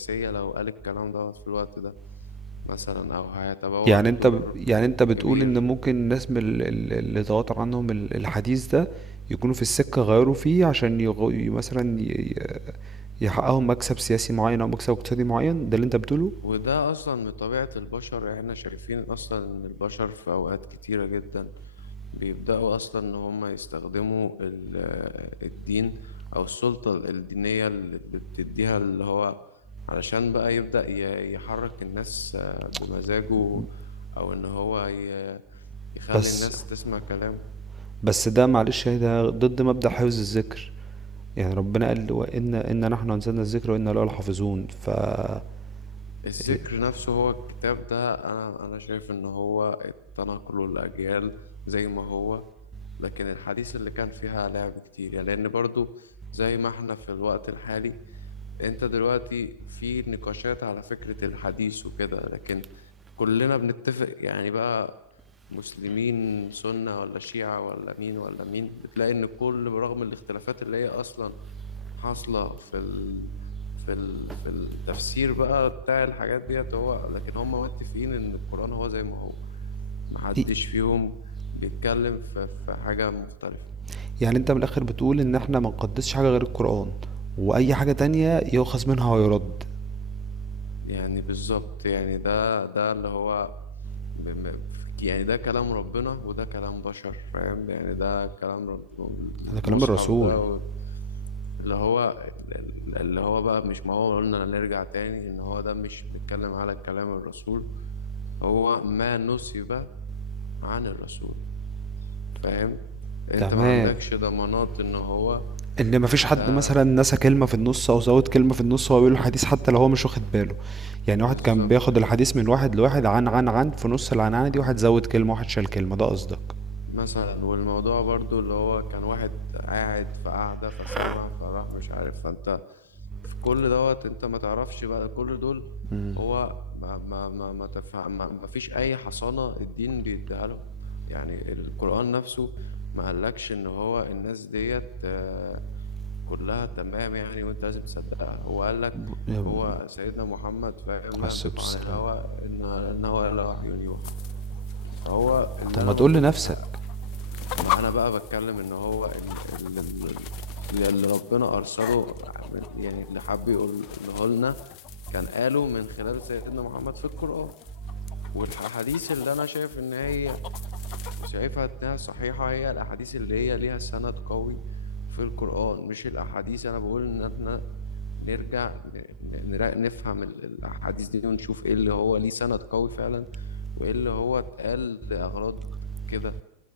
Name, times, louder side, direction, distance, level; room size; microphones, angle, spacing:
voice 1, 0.0-1.9 2.6-4.5 5.1-5.5 16.4-21.5 22.1-29.4 29.9-33.8 34.1-35.4 35.9-37.4 46.2-51.3 51.7-52.4 53.0-55.9 56.3-58.0 58.6-62.6 63.2-64.9 65.5-71.3 72.0-73.3 73.9-79.4 80.1-81.1 81.5-83.6 90.8-93.5 94.2-100.6 101.6-107.6 108.4-109.9 110.6-111.4 112.4-112.8 113.3-115.4 116.4-116.7 121.3-121.7 124.5-124.8 126.9-132.6 133.3-135.6 136.1-140.6 141.1-145.6 146.3-148.9 149.4-154.1 155.0-156.6 157.6-160.3 160.6-164.6 165.1-167.5 168.3-170.4 171.2-174.6 175.1-177.6 178.2-183.4 183.8-185.6 186.1-186.3, left 7 dB, 70° left, 1.0 m, -28 dB
voice 2, 3.9-8.9 9.3-12.6 13.2-16.3 33.5-33.7 36.1-36.5 38.0-40.7 41.4-45.4 46.5-46.6 80.4-80.5 83.9-86.9 87.4-89.5 99.5-100.3 113.4-113.9 115.8-126.4 130.9-131.2 135.9-136.2 148.9-149.5 151.2-152.0 155.8-156.5, right 4 dB, 15° right, 1.0 m, -22 dB
sound 1, 153.9-171.3, left 20 dB, 40° left, 0.9 m, -39 dB
29.0 x 19.0 x 9.2 m
figure-of-eight pair, 90°, 0 cm